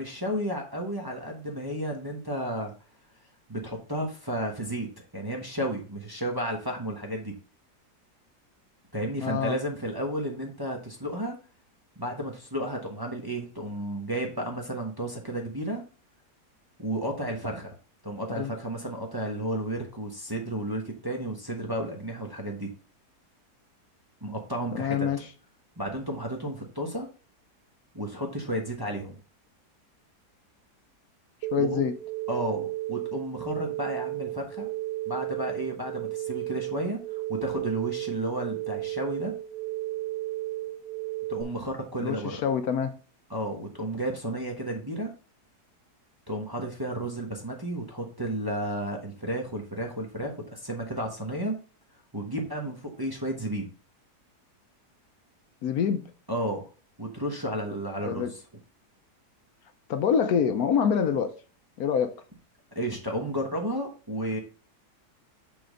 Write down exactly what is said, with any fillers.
مش شوي قوي على قد ما هي ان انت بتحطها في في زيت، يعني هي مش شوي، مش الشوي بقى على الفحم والحاجات دي، فاهمني؟ فانت اه. لازم في الاول ان انت تسلقها. بعد ما تسلقها تقوم عامل ايه، تقوم جايب بقى مثلا طاسه كده كبيره وقاطع الفرخه. تقوم قاطع حلو. الفرخه مثلا، قاطع اللي هو الورك والصدر والورك التاني والصدر بقى والاجنحه والحاجات دي، مقطعهم تمام كحتت. ماشي. بعدين تقوم حاططهم في الطاسه وتحط شويه زيت عليهم. شوية و... زيت. اه وتقوم مخرج بقى يا عم الفرخه. بعد بقى ايه، بعد ما تستوي كده شويه وتاخد الوش اللي هو بتاع الشوي ده، تقوم مخرج كل ده الوش بره. الشوي تمام. اه وتقوم جايب صينيه كده كبيره، تقوم حاطط فيها الرز البسمتي وتحط ال- الفراخ والفراخ والفراخ وتقسمها كده على الصينيه. وتجيب بقى من فوق ايه شويه زبيب. زبيب. اه وترشه على ال- على الرز. طب بقول لك ايه، ما اقوم اعملها دلوقتي، ايه رأيك؟ قشطة، قوم جربها و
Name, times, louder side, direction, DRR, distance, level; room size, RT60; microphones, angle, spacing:
voice 1, 0.0-2.7 3.5-7.3 8.9-11.3 12.0-15.8 16.8-17.7 18.0-22.7 24.2-25.1 25.8-27.1 27.9-29.2 31.6-31.8 32.3-34.7 35.1-39.3 41.3-42.4 43.3-45.1 46.3-51.6 52.1-53.7 56.3-56.7 57.0-58.4 62.7-64.4, right 1 dB, 15° right, 0 dB, 1.0 m, -32 dB
voice 2, 9.2-9.6 18.3-18.5 24.7-25.3 31.5-31.9 42.0-42.9 55.6-56.1 58.0-58.3 59.9-61.3 61.8-62.2, left 7 dB, 70° left, 8 dB, 1.1 m, -26 dB
sound 1, 31.4-41.4, right 17 dB, 80° right, 1.2 m, -34 dB
6.8 x 3.8 x 5.1 m, 0.36 s
omnidirectional pair, 1.8 m